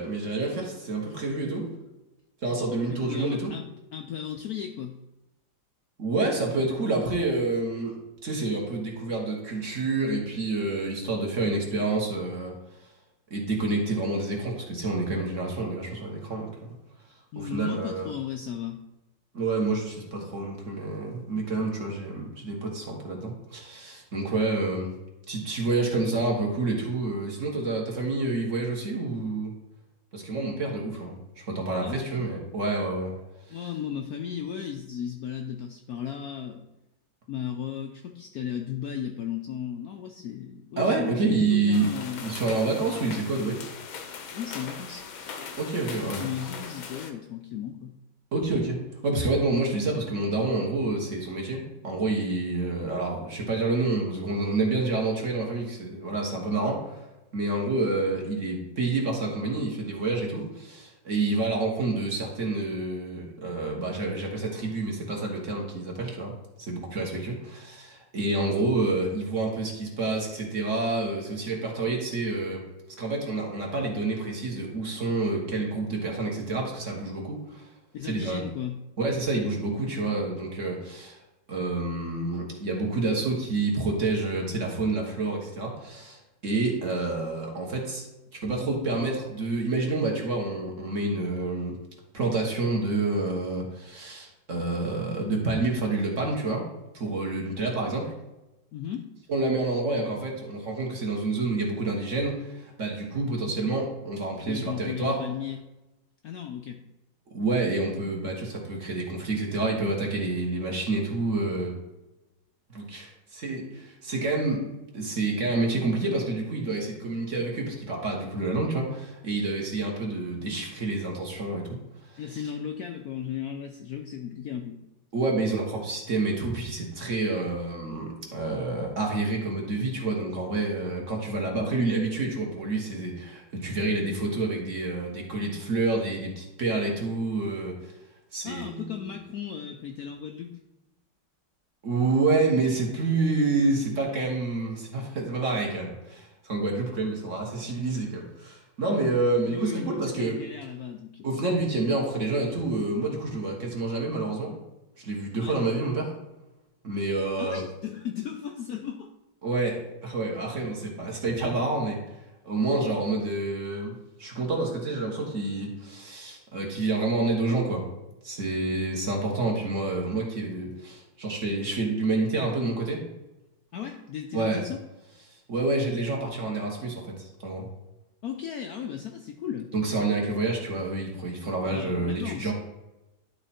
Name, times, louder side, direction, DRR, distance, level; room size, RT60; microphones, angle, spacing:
voice 1, 0.0-1.7 2.4-3.5 6.0-7.9 8.2-12.5 13.3-16.7 17.4-18.1 19.3-24.9 25.3-29.5 30.1-33.1 33.5-33.6 40.8-41.9 42.2-43.6 45.6-46.2 48.3-57.0 57.3-66.3 66.6-72.6 73.0-77.7 78.1-78.4 79.0-81.2 81.5-88.1 88.3-91.7 92.1-96.7 96.9-98.1 99.3-105.2 107.3-111.7 112.7-114.7 114.9-121.8 122.1-122.4 125.1-137.9 138.3-138.9 141.8-150.4 151.2-154.5 155.0-156.1 156.8-157.6 159.4-162.0 162.4-167.8 168.2-173.0 174.3-174.6 175.5-177.7 179.7-182.5, right 3 dB, 45° right, 0 dB, 1.6 m, -28 dB
voice 2, 2.9-3.6 3.9-5.0 17.3-18.8 31.8-32.4 33.5-36.6 37.3-41.2 41.5-42.3 44.3-45.1 46.0-47.9 77.9-78.8 98.7-99.1 104.4-105.6 106.2-106.8 122.2-124.8 138.4-140.6 149.5-151.4 155.3-155.6 157.4-159.1 173.7-174.8 178.2-179.7 181.6-182.5, left 9 dB, 70° left, 4 dB, 0.9 m, -35 dB
sound 1, 41.7-47.1, left 6 dB, 85° left, 1.6 m, -40 dB
11.5 x 3.9 x 4.3 m, 0.97 s
omnidirectional pair, 2.1 m